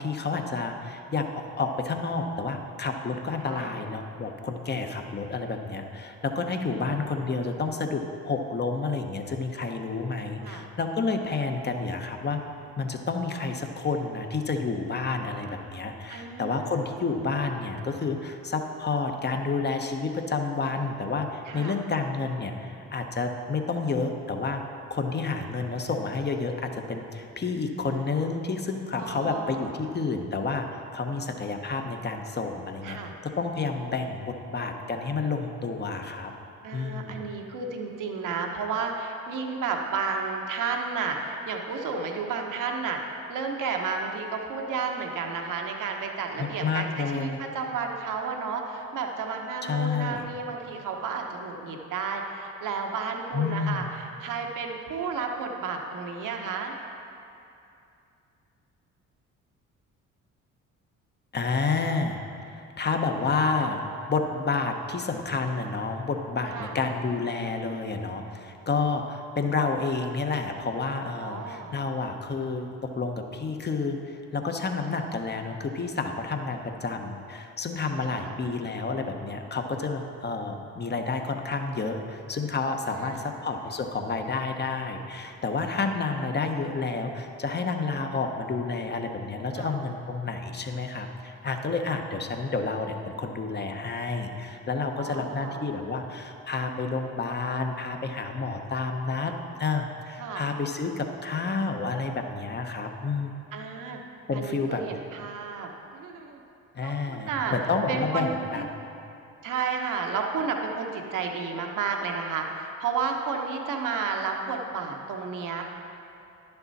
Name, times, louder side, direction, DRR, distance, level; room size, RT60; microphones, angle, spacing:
voice 1, 0.0-12.4 12.8-24.6 24.9-33.0 33.4-36.3 36.7-37.2 46.4-47.4 49.6-50.3 53.3-53.9 61.3-62.2 62.5-99.3 99.6-103.4 104.3-104.8 106.7-108.7, left 4 dB, 30° left, 5 dB, 1.0 m, -30 dB
voice 2, 3.4-3.8 10.4-10.6 16.1-16.8 21.5-21.8 29.0-29.8 32.8-33.1 36.6-43.0 43.3-56.7 66.5-66.8 71.2-71.7 78.1-78.3 82.9-83.3 89.5-89.8 95.0-95.6 100.2-100.4 103.5-104.0 104.3-106.4 106.8-107.5 107.9-108.6 109.4-115.6, right 5 dB, 60° right, 2 dB, 1.1 m, -32 dB
10.5 x 6.8 x 4.1 m, 2.7 s
hypercardioid pair, 55°, 35 cm